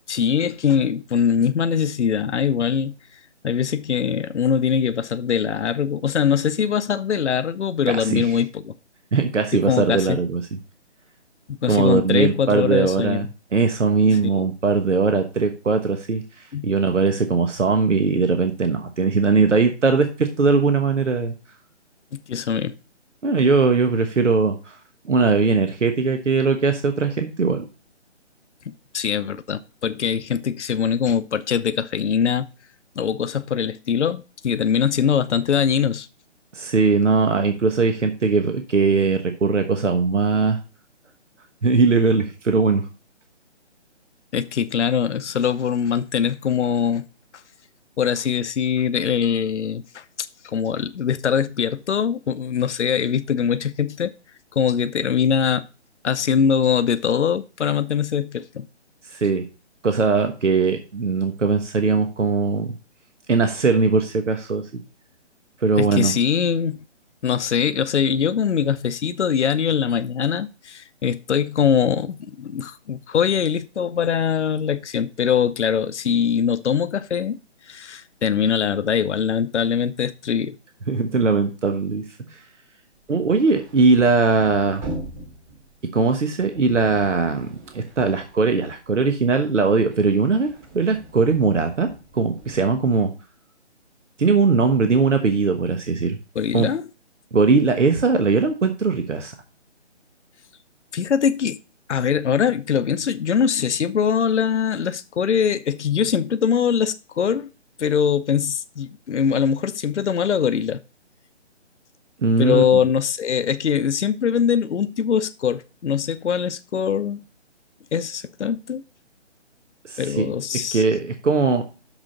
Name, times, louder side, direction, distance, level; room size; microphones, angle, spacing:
voice 1, 0.1-2.9 3.4-8.7 9.5-10.2 11.6-13.3 14.3-14.5 16.5-16.7 22.1-22.7 28.7-32.5 33.0-36.1 44.3-47.1 48.0-54.1 54.5-55.6 56.0-58.7 65.7-66.8 67.2-77.4 77.6-80.6 96.3-96.9 100.9-101.6 101.9-107.5 107.8-110.8 112.4-117.2 117.9-118.8 120.0-120.8, left 7 dB, 75° left, 0.7 m, -22 dB
voice 2, 7.9-8.3 9.1-10.4 11.7-16.2 16.6-21.3 23.2-24.8 25.1-27.6 36.5-40.6 41.6-42.9 59.1-59.4 59.8-62.7 63.3-64.8 65.6-66.1 80.9-82.4 83.1-84.8 85.9-87.5 87.7-93.1 94.2-96.2 96.5-96.7 97.3-99.3 112.2-112.8 119.8-120.3 120.7-121.6, right 4 dB, 90° right, 1.3 m, -20 dB
sound 1, 83.0-89.1 89.5-92.8, right 1 dB, 15° right, 1.4 m, -40 dB
6.3 x 6.1 x 5.1 m
hypercardioid pair, 160°, 35 cm